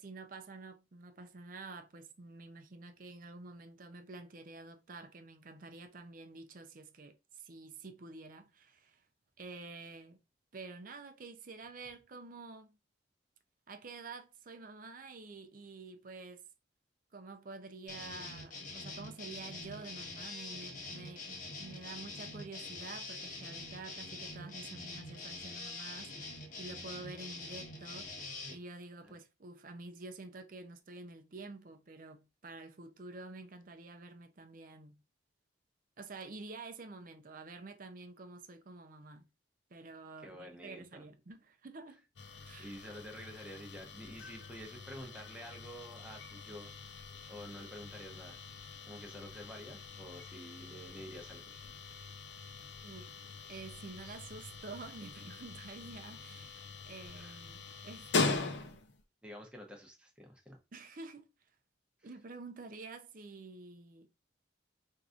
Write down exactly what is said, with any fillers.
Si no pasa, no, no pasa nada, pues me imagino que en algún momento me plantearé adoptar, que me encantaría también, dicho, si es que sí, sí pudiera. Eh, pero nada, que quisiera ver cómo, a qué edad soy mamá y, y pues cómo podría, o sea, cómo sería yo de mamá. Me, me, me, me da mucha curiosidad porque es que ahorita casi que todas mis amigas ya están siendo mamás y lo puedo ver en directo. Y yo digo, pues, uff, a mí yo siento que no estoy en el tiempo, pero para el futuro me encantaría verme también. O sea, iría a ese momento, a verme también como soy como mamá, Qué pero bonito. regresaría. Y solo te regresarías y ya. Y, y si pudieses preguntarle algo a tu yo, o no le preguntarías nada, como que solo observarías, o si le, le dirías algo. Uf, eh, si no la asusto, le preguntaría, eh, este, Digamos que no te asustas, digamos que no. le preguntaría si,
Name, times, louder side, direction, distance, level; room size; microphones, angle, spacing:
voice 1, 0.0-9.0 9.4-10.2 10.5-12.8 13.7-16.5 17.1-28.2 28.5-35.0 36.0-39.3 39.7-42.0 42.4-42.7 52.8-53.1 53.5-58.8 60.7-61.3 62.0-64.1, right 3 dB, 45° right, 0.5 m, -49 dB
sound 1, 17.9-28.6, left 2 dB, 45° left, 0.9 m, -45 dB
voice 2, 40.2-41.0 42.6-46.7 47.3-48.4 48.9-51.4 57.2-57.4 59.2-60.6, equal, 5° right, 0.8 m, -49 dB
sound 2, 42.2-59.0, left 3 dB, 65° left, 0.6 m, -42 dB
4.7 x 2.6 x 2.4 m
head